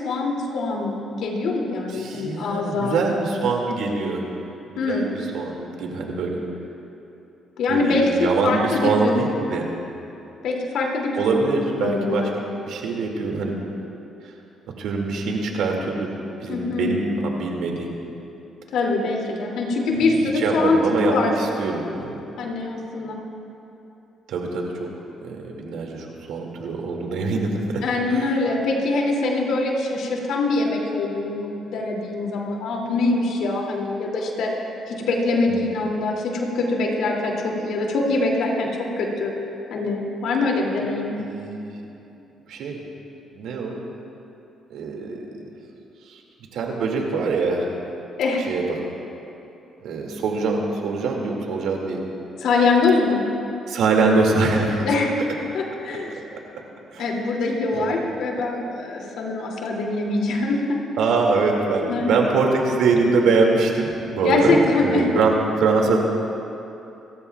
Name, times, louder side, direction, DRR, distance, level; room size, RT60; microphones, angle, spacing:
voice 1, 0.0-3.0 4.8-5.2 7.6-9.1 10.4-11.2 11.7-12.3 16.5-16.9 18.7-21.3 22.4-23.2 27.8-34.5 34.9-39.3 39.7-41.2 48.2-48.5 52.4-53.2 54.8-55.2 55.5-56.2 57.0-60.8 61.9-62.2 64.2-65.2, left 3 dB, 80° left, -1 dB, 2.5 m, -23 dB
voice 2, 1.9-4.3 4.7-6.4 7.7-9.7 11.2-13.6 14.8-16.1 16.4-18.0 20.0-20.1 20.4-22.2 24.3-24.7 25.2-27.8 28.1-28.4 35.5-35.6 41.1-41.7 42.1-42.2 42.5-42.8 43.3-43.8 44.7-45.4 46.1-46.2 46.5-47.7 48.5-48.8 49.8-52.0 53.7-54.9 56.2-56.7 56.9-57.0 57.7-57.9 61.0-66.0, right 4 dB, 85° right, 0 dB, 2.2 m, -23 dB
29.0 x 14.0 x 2.3 m, 2.9 s
cardioid pair, 90°, 0 cm